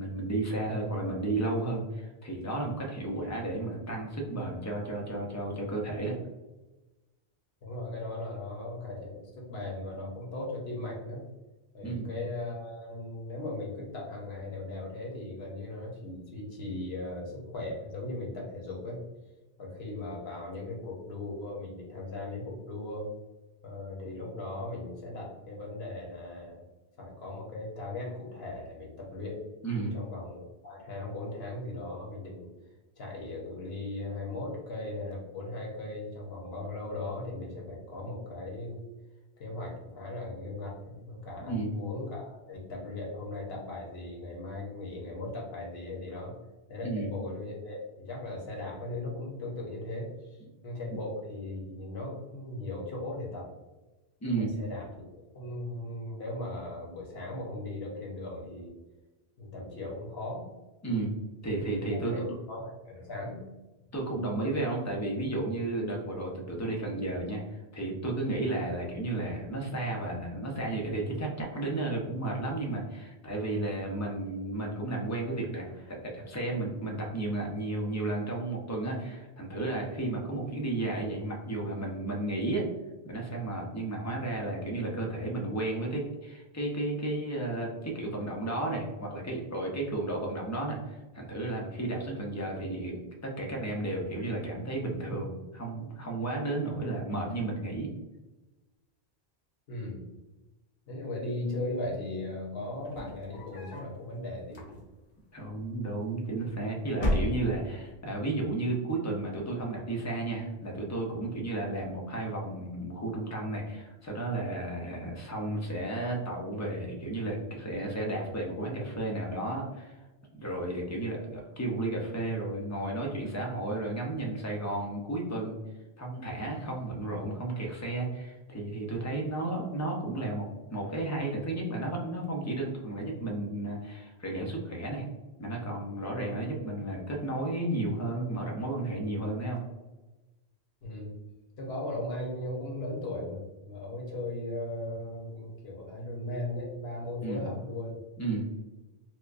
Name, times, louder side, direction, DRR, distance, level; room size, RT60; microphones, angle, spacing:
voice 1, 0.0-6.2 11.8-12.1 29.6-29.9 41.4-41.7 46.8-47.1 54.2-54.5 60.8-61.1 61.4-62.2 63.9-82.6 83.0-97.9 105.3-120.0 120.3-125.6 126.0-135.1 135.4-139.6 147.2-147.4 148.2-148.4, right 2 dB, 20° left, -1 dB, 0.5 m, -33 dB
voice 2, 7.6-11.2 11.7-19.0 19.6-23.1 23.6-26.6 27.0-29.4 29.7-32.5 33.0-38.8 39.4-46.3 46.7-50.4 50.6-53.5 54.4-55.0 55.3-58.8 59.4-60.5 61.9-63.4 99.7-100.0 100.9-104.7 140.8-141.2 141.6-148.0, left 2 dB, 70° left, -2 dB, 1.2 m, -38 dB
sound 1, 102.8-104.0 104.5-105.1 106.1-106.6 106.9-107.9, left 1 dB, 50° left, 0.8 m, -33 dB
4.6 x 2.2 x 2.5 m, 1.1 s
omnidirectional pair, 1.1 m